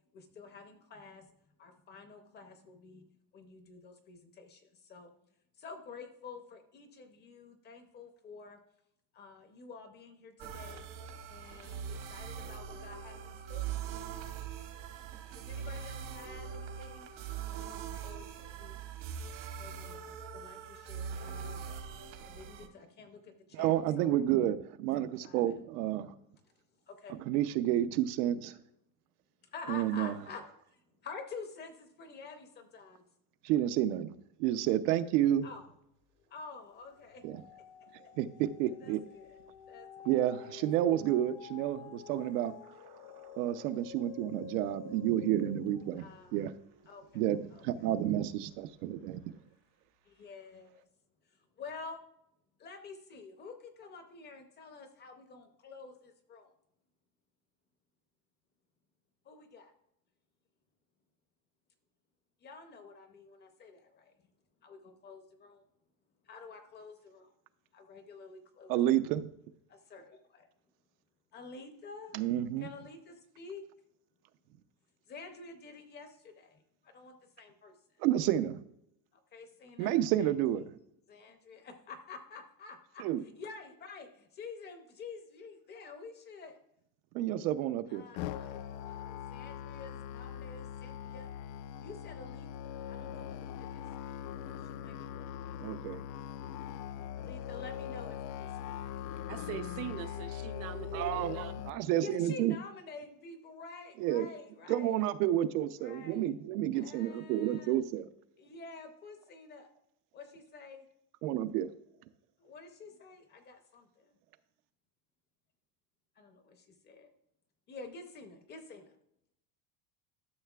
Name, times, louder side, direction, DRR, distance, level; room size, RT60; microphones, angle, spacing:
voice 1, 0.1-1.3 1.6-3.1 3.3-5.1 5.6-8.6 9.1-10.9 11.3-13.8 15.3-18.8 19.6-21.7 22.3-24.2 25.2-25.4 26.9-27.2 29.5-30.5 31.0-33.0 35.4-35.6 36.3-37.2 38.8-39.3 39.7-39.9 40.5-40.6 46.0-46.4 46.9-47.9 50.1-50.8 51.6-52.0 52.6-56.5 59.2-59.7 62.4-64.1 64.6-65.6 66.3-67.3 67.7-68.8 69.7-70.5 71.3-72.1 72.6-73.6 75.1-77.7 79.3-80.3 81.1-83.0 83.4-86.6 87.9-91.3 91.8-94.2 94.7-95.7 97.2-98.8 102.0-104.9 105.8-106.3 106.7-107.8 108.4-109.7 110.1-110.8 112.4-114.1 116.2-117.1 117.7-118.9, left 4 dB, 20° left, 7 dB, 0.5 m, -49 dB
sound 1, 10.4-22.7, right 7 dB, 60° right, 1.2 m, -42 dB
voice 2, 23.5-26.1 27.3-28.5 29.7-30.2 33.4-35.5 37.2-37.4 37.9-39.0 40.1-42.5 43.4-46.1 46.3-46.5 47.1-49.2 68.7-69.3 72.1-72.7 78.0-78.6 79.8-80.6 83.0-83.2 87.1-88.0 95.6-96.0 100.9-102.6 104.0-104.3 104.7-108.1 111.2-111.7, right 12 dB, 75° right, 11 dB, 0.7 m, -30 dB
sound 2, 35.3-35.8 36.2-48.7 49.2-49.3, left 8 dB, 60° left, 0.8 m, -52 dB
Musical instrument, 88.2-101.7, left 10 dB, 90° left, 0.6 m, -41 dB
voice 3, 99.3-101.5, right 11 dB, 35° right, 10 dB, 0.5 m, -42 dB
12.5 x 6.6 x 2.3 m, 0.78 s
cardioid pair, 160°, 47 cm